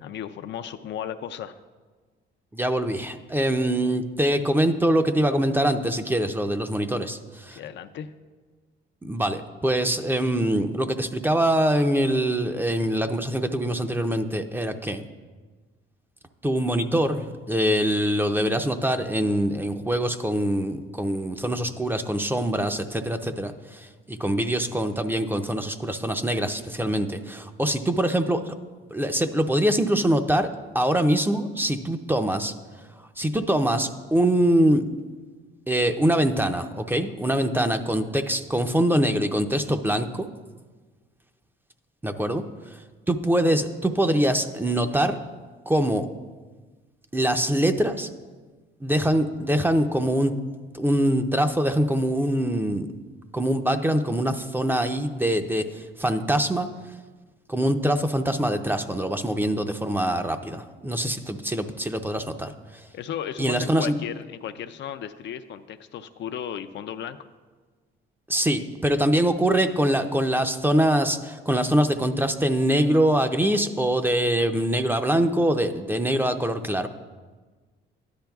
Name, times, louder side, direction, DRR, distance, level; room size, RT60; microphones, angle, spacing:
voice 1, 0.0-1.5 7.5-8.1 62.9-67.2, left 9 dB, 65° left, 9 dB, 0.5 m, -35 dB
voice 2, 2.5-7.6 9.0-15.0 16.4-28.5 28.9-32.5 33.2-34.8 35.7-40.3 42.0-42.4 42.7-42.8 43.1-45.2 45.7-46.1 47.1-48.1 48.8-50.3 50.7-52.9 53.3-56.7 57.5-62.8 63.4-64.0 68.3-76.9, right 1 dB, 10° right, 8 dB, 0.5 m, -24 dB
12.5 x 10.5 x 2.3 m, 1.4 s
cardioid pair, 90°, 20 cm